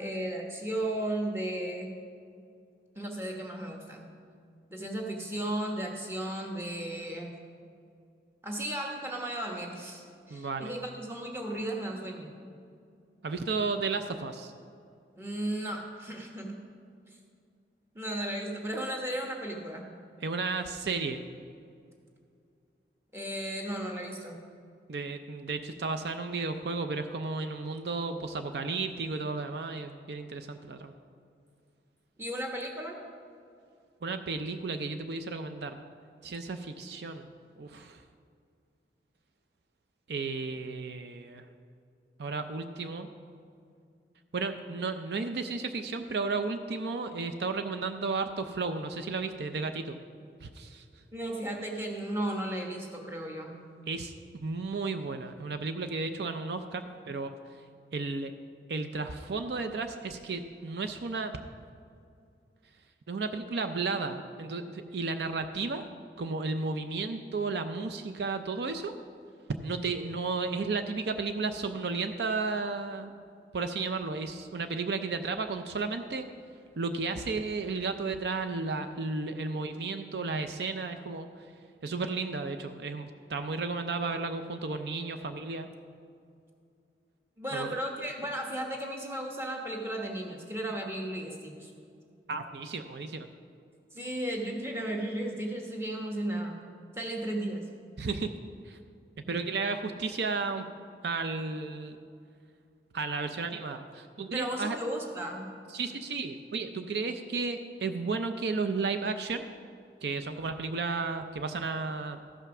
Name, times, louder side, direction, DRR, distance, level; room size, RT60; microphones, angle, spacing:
voice 1, 0.0-1.9 2.9-4.1 4.7-7.3 8.4-12.3 15.2-16.6 17.1-17.2 17.9-19.9 23.1-24.4 32.2-33.0 51.1-53.6 87.4-91.7 93.9-96.6 96.9-97.7 104.3-105.5, right 1 dB, 15° right, 0 dB, 1.1 m, -35 dB
voice 2, 10.3-10.7 13.2-14.5 20.2-21.2 24.9-30.9 34.0-35.8 36.2-37.3 37.6-38.0 40.1-41.5 42.2-43.1 44.3-50.0 50.4-50.8 53.9-57.3 57.9-58.3 58.7-61.3 63.1-65.8 66.2-68.9 69.6-73.1 73.5-76.3 76.8-81.5 81.8-85.7 87.5-87.8 92.3-93.3 98.0-98.3 98.7-98.8 99.3-100.7 101.0-102.0 102.9-104.8 105.7-109.4 110.0-112.3, right 4 dB, 70° right, 8 dB, 0.5 m, -33 dB
14.0 x 5.7 x 6.0 m, 2.4 s
head